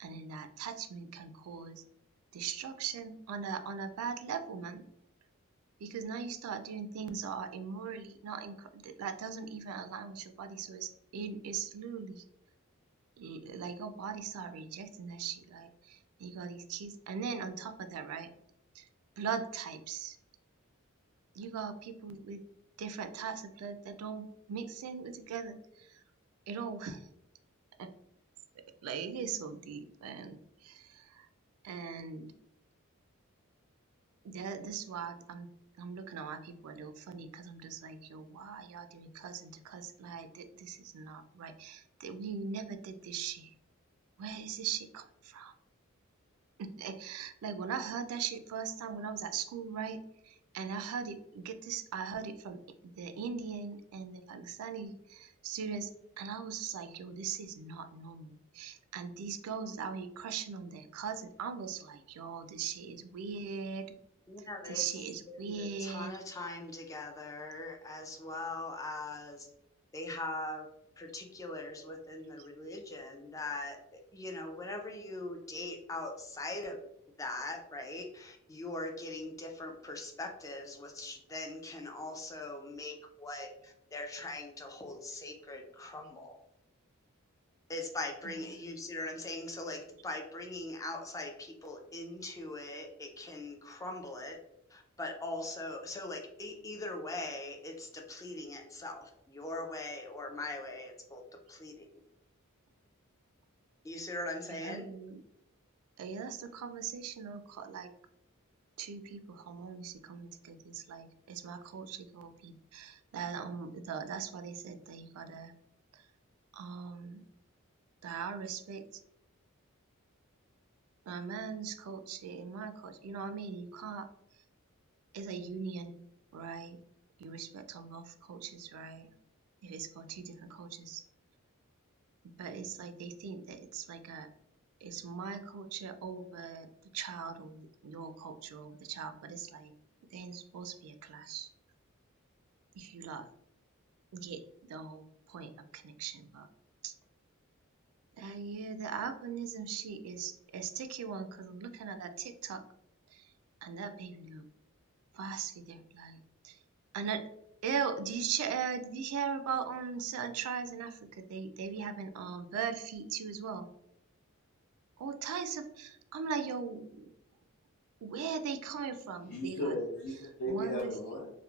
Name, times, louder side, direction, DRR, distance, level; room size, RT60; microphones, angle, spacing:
voice 1, 0.0-1.8 2.3-4.8 5.8-12.2 13.2-18.3 18.8-18.9 19.2-20.2 21.4-22.4 22.8-25.9 26.5-27.1 27.8-27.9 28.8-31.3 31.6-32.3 34.2-35.5 35.8-43.5 44.2-45.5 46.6-50.0 50.3-63.9 64.7-66.2 88.2-88.4 104.5-105.2 106.0-107.9 108.8-115.5 115.9-116.0 116.5-117.2 118.0-118.9 121.1-124.1 125.1-126.0 126.3-126.8 127.2-129.1 129.6-131.0 132.4-134.3 134.8-139.7 140.1-141.5 142.8-143.3 144.1-144.4 144.7-146.5 146.8-146.9 148.2-152.7 153.1-153.2 153.6-154.5 155.1-156.2 156.4-156.6 156.9-157.3 157.6-163.7 165.0-167.0 168.0-169.7 170.5-170.9, right 6 dB, 75° right, 9 dB, 0.3 m, -40 dB
voice 2, 64.3-65.0 65.3-69.5 69.9-70.7 71.0-76.8 77.2-86.4 87.7-94.4 94.7-101.2 101.5-101.9 103.8-104.9, left 2 dB, 15° left, 3 dB, 0.4 m, -41 dB
voice 3, 169.3-171.3, equal, 55° left, -6 dB, 0.7 m, -36 dB
2.9 x 2.0 x 2.3 m, 0.78 s
head